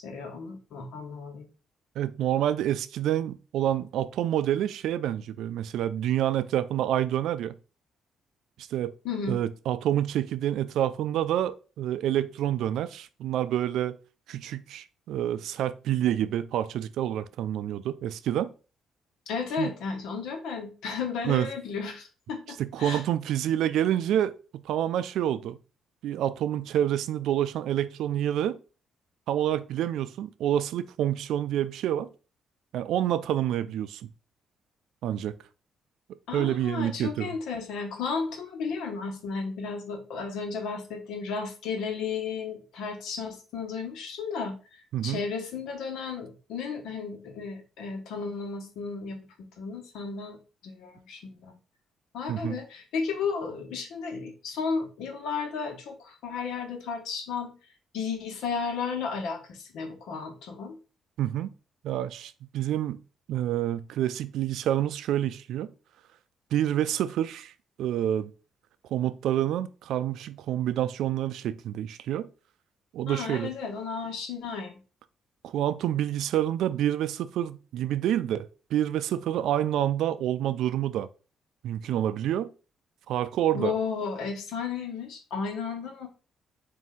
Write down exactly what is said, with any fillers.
E, onu mu anlamadım. Evet, normalde eskiden olan atom modeli şeye benziyor böyle. Mesela dünyanın etrafında ay döner ya. İşte Hı hı. e, atomun çekirdeğin etrafında da e, elektron döner. Bunlar böyle küçük e, sert bilye gibi parçacıklar olarak tanımlanıyordu eskiden. Evet Şimdi, evet yani işte onu diyorum ben. Ben evet, öyle biliyorum. işte kuantum fiziğiyle gelince bu tamamen şey oldu. Bir atomun çevresinde dolaşan elektron yılı tam olarak bilemiyorsun. Olasılık fonksiyonu diye bir şey var. Yani onunla tanımlayabiliyorsun ancak. Öyle bir Aa, yenilik çok getirdi. enteresan. Yani kuantumu biliyorum aslında. Hani biraz bu, az önce bahsettiğim rastgeleliğin tartışmasını duymuştum da Hı hı. çevresinde dönenin hani, e, e, tanımlamasının yapıldığını senden duyuyorum şimdi. Hı Vay hı. be. Peki bu şimdi son yıllarda çok her yerde tartışılan bilgisayarlarla alakası ne bu kuantumun? Hı hı. Ya ş- bizim e, klasik bilgisayarımız şöyle işliyor. Bir ve sıfır e, komutlarının karmaşık kombinasyonları şeklinde işliyor. O da Ha, şöyle. evet evet ona aşinayım. Kuantum bilgisayarında bir ve sıfır gibi değil de bir ve sıfırı aynı anda olma durumu da mümkün olabiliyor. Farkı orada. Oo, efsaneymiş. Aynı anda mı?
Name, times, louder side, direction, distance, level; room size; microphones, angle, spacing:
voice 1, 0.0-1.5 9.0-9.4 19.3-23.0 36.3-49.2 49.6-50.4 50.6-51.5 52.1-57.5 57.9-60.8 73.0-74.8 83.5-86.1, left 5 dB, 85° left, 1.1 m, -33 dB
voice 2, 2.0-7.5 8.7-8.9 9.3-13.9 14.3-18.5 19.6-19.7 21.2-21.5 22.6-25.6 26.0-28.6 29.3-32.1 32.7-34.0 35.0-35.4 36.3-37.3 44.9-45.2 52.3-52.6 61.2-61.5 61.8-63.0 63.3-65.7 66.5-67.5 67.8-68.3 68.9-72.3 72.9-73.5 75.4-81.1 81.6-82.5 83.1-83.7, right 11 dB, 80° right, 0.3 m, -28 dB
4.2 x 2.7 x 3.6 m
cardioid pair, 90°, 0 cm